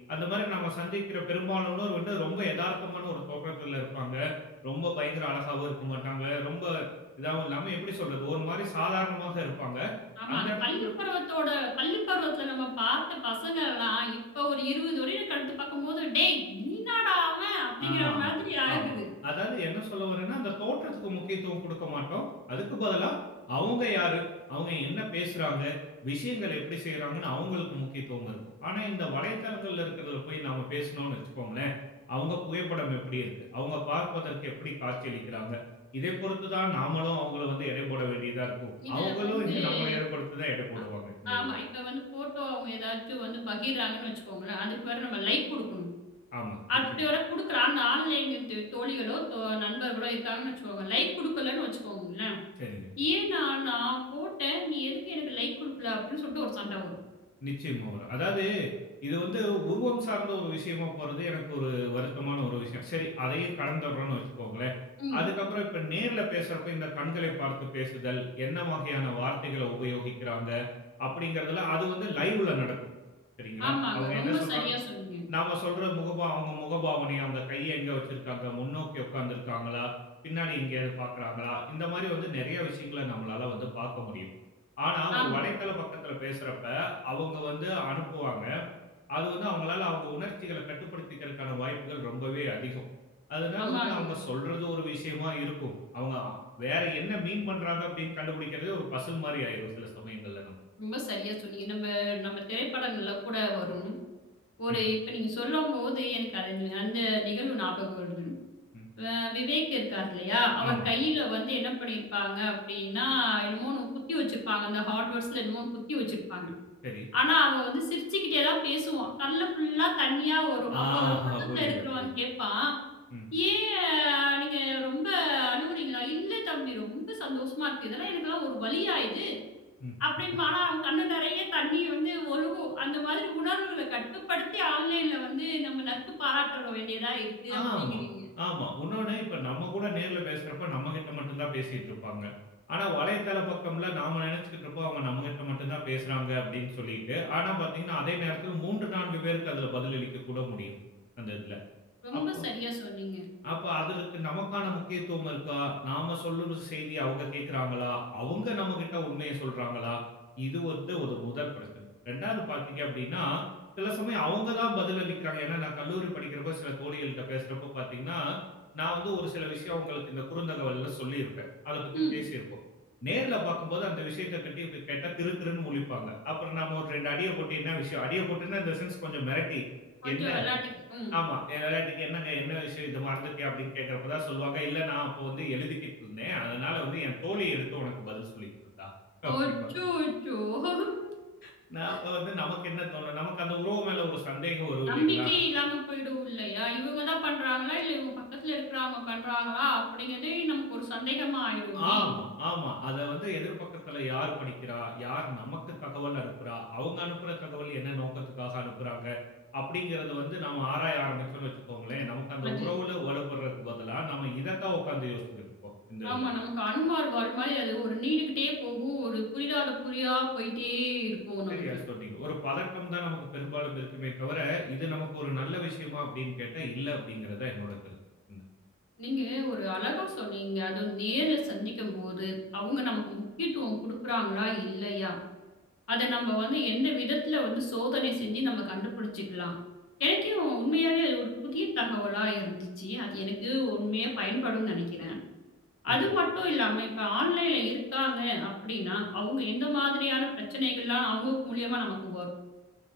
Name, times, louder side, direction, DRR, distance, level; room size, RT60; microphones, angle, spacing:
voice 1, 0.1-4.3 4.6-6.9 7.2-9.9 10.3-10.9 17.8-18.3 18.7-18.9 19.2-23.2 23.5-25.8 26.0-31.7 32.1-35.6 35.9-41.6 46.3-46.6 52.6-53.0 57.4-58.7 59.0-64.7 65.1-70.7 71.0-72.8 73.4-74.7 75.3-79.9 80.2-84.3 84.8-88.6 89.1-92.8 93.3-100.6 104.7-104.8 108.7-108.9 110.6-110.9 116.8-117.1 120.7-122.1 123.1-123.3 129.8-129.9 137.5-138.0 138.4-142.3 142.7-150.7 151.2-151.6 152.1-152.5 153.4-160.0 160.4-163.4 163.8-168.4 168.7-172.4 173.0-179.6 180.0-180.4 181.1-188.5 188.8-188.9 189.2-189.7 191.4-195.3 201.7-209.2 209.5-215.4 215.9-216.3 221.5-228.0 228.3-228.4 245.9-246.0, left 2 dB, 40° left, -2 dB, 0.5 m, -33 dB
voice 2, 10.2-19.1 38.8-40.0 41.3-45.9 46.7-52.4 53.0-57.0 65.0-65.3 73.6-75.2 85.1-85.4 93.6-94.2 100.8-103.9 104.6-108.3 109.0-116.5 117.1-122.8 123.3-129.4 130.0-138.2 152.0-153.3 171.9-172.2 180.0-180.6 180.9-181.2 189.2-191.1 191.9-192.0 194.9-202.1 212.4-212.7 216.0-221.8 229.0-235.2 235.9-239.5 240.0-245.2 245.8-252.3, left 2 dB, 75° left, 0 dB, 0.8 m, -31 dB
3.3 x 2.7 x 4.0 m, 1.1 s
head